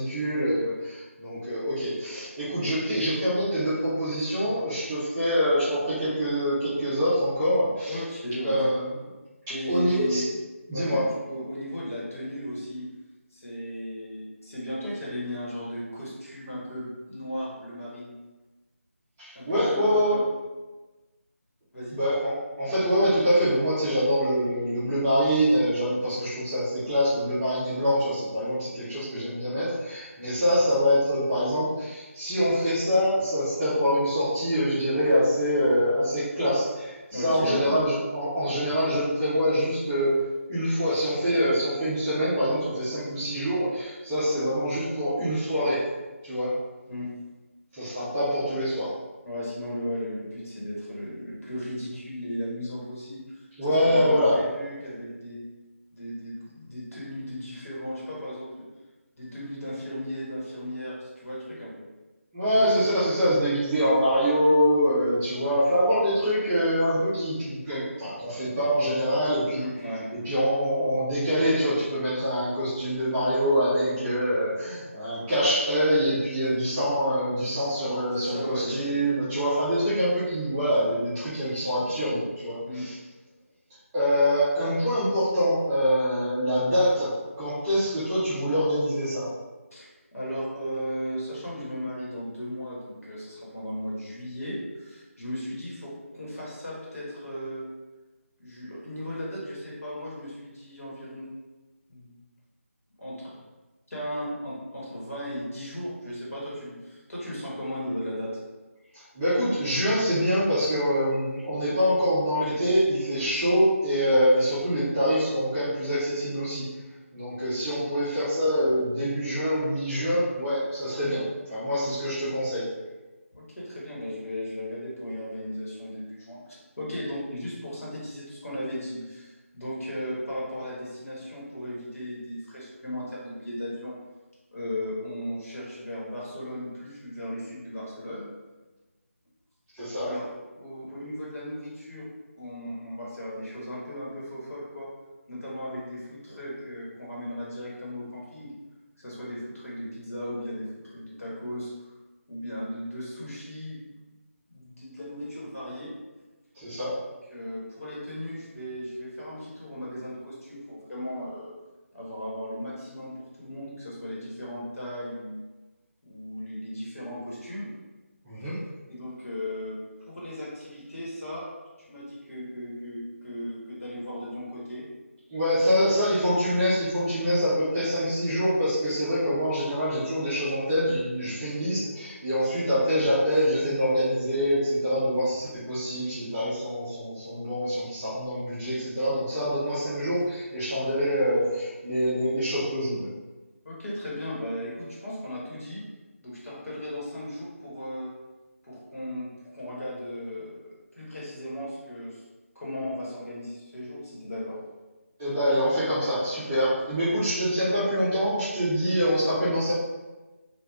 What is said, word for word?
Ridicule, heu, donc heu, OK. Écoute, je pris j'ai pris en compte tes deux propositions. Je te ferai, heu, je t'en ferai quelques quelques autres encore. OK, OK. Hem, au niveau s Et ouais, dis-moi? au au niveau de la tenue aussi, c'est c'est bien toi qui avais mis un genre de costume un peu noir bleu marine? Un peu Ouais, ouais, un peu ouais, un ouais. Vas-y. Bah, en en fait, ouais, ouais, tout à fait. Donc moi, tu sais, j'adore le, le- le bleu marine, euh, j'aime- parce que je trouve que c'est assez classe. Le bleu marine et blanc, tu vois, c'est par exemple, c'est quelque chose que j'aime bien mettre. Mais ça, ça va être, euh, par exemple, si on fait ça, ça serait pour une sortie, euh, je dirais, assez, euh, assez classe. Ça, en OK. général, je, en, en général, je le prévois juste euh, une fois. Si on fait, euh, si on fait une semaine, par exemple, si on fait cinq ou six jours, ça, c'est vraiment juste pour une soirée, tu vois. Mmh. Ça sera pas pour tous les soirs. Ouais, sinon le ouais, le le but c'est d'être le le plus ridicule et amusant possible. Ça, j'avais Ouais, même voilà. prévu qu'avec des des des des tenues de différents, je sais pas, par exemple, des tenues d'infirmiers, d'infirmières, tu vois le truc un peu? Ouais, c'est ça, c'est ça, se déguiser en Mario, euh, tu vois, faut avoir des trucs euh, un peu qui, qui- que- enfin, qu'on fait pas en général, et puis, Mmh, ouais. et puis en, en décalé, tu vois, tu peux mettre un costume de Mario avec euh, un cache-œil et puis euh, du sang, euh, du sang sur le, C'est sur le ça, ouais. costume, tu vois, enfin des trucs un peu qui, voilà, des, des trucs qui sont absurdes, tu vois. Mmh. Euh, un point important, euh, la date. Quand est-ce que toi tu voulais organiser ça? Alors, euh, sachant que je me marie dans deux mois, donc euh, ça sera pendant le mois de juillet, je me suis dit, il faut qu'on fasse ça peut-être... euh, ju- Au niveau de la date, je sais pas, moi je me suis dit environ entre quinze, en- entre vingt et dix jours, je sais pas, toi tu, le- toi tu le sens comment au niveau de la date? Bah écoute, juin c'est bien parce que euh, on n'est pas encore dans l'été, il fait chaud et, euh, et surtout les tarifs seront quand même plus accessibles aussi. Donc euh, si on pouvait faire ça euh, début juin ou mi-juin, ouais, ça serait bien. Enfin moi c'est ce que je te conseille. Ok, très bien, bah, je vais, je vais regarder pour une organisation début juin. Ok, donc juste pour synthétiser tout ce qu'on avait dit. Donc euh, par rapport à la destination, pour éviter des frais supplémentaires de billets d'avion, euh, on cherche vers Barcelone plus vers le sud de Barcelone. C'est ça. Alors au, au niveau de la nourriture, on, on va faire des choses un peu, un peu faux-folles, quoi. Notamment avec des food trucks euh, qu'on ramènera directement au camping. Que ce soit des food trucks de pizza ou bien des food trucks de tacos ou bien de, de sushi, de, de la nourriture variée. C'est ça. Donc, euh, pour les tenues, je vais, je vais faire un petit tour au magasin de costumes pour vraiment euh, avoir, avoir le maximum pour tout le monde, que ce soit les différentes tailles ou, ou les, les différents costumes. Mhm. Et donc, euh, pour les activités, ça, tu m'as dit que, que, que, que, que tu allais voir de ton côté. Ouais, ça, ça, il faut que tu me laisses, il faut que tu me laisses à peu près cinq six jours parce que c'est vrai que moi, en général, j'ai toujours des choses en tête, j'ai- je fais une liste et ensuite, après, j'appelle, j'essaie de l'organiser, et cetera, de voir si c'est possible, si les tarifs sont, sont, sont bons, si on- ça rentre dans le budget, et cetera. Donc ça, donne-moi cinq jours et je t'enverrai euh, les, les, les choses possibles. Ok, très bien. Bah, écoute, je pense qu'on a tout dit. Donc, je te rappellerai dans cinq jours pour, euh, pour qu'on pour qu'on regarde euh, plus précisément ce que, ce- comment on va s'organiser ce séjour, si tu es d'accord. Eh ben, allez, on fait comme ça, super. Eh ben, écoute, je te tiens pas plus longtemps, je te dis, on se rappelle dans cinq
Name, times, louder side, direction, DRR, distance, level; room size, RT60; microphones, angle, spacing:
voice 1, 0.0-8.0 8.4-9.0 9.7-10.2 10.7-11.1 19.2-20.2 21.9-40.2 40.5-45.8 46.2-46.6 47.8-48.9 53.6-54.4 62.3-69.6 70.1-82.9 83.9-87.1 87.4-89.3 108.9-116.7 117.1-122.7 139.7-140.1 156.5-157.0 168.2-168.6 175.3-193.1 205.2-209.7, equal, 10° right, -13 dB, 0.5 m, -25 dB
voice 2, 7.9-8.7 9.5-10.3 10.7-12.9 13.3-18.1 19.3-20.2 21.7-22.0 37.1-37.8 46.9-47.1 49.2-55.4 55.9-58.7 59.2-61.9 69.5-70.1 78.2-79.0 82.6-82.8 89.7-97.6 98.4-101.3 101.9-102.2 103.0-103.3 103.9-108.3 123.3-126.4 126.8-133.9 134.5-138.3 140.0-140.3 140.5-142.1 142.4-144.9 145.3-148.5 149.0-151.7 152.3-153.8 154.5-155.9 157.3-161.5 161.9-165.4 166.0-167.7 168.9-169.8 170.1-171.4 171.9-174.8 193.6-195.8 196.2-198.1 198.6-202.2 202.5-204.6, equal, 70° left, -6 dB, 1.3 m, -36 dB
3.0 x 2.5 x 2.3 m, 1.2 s
figure-of-eight pair, 165°, 8 cm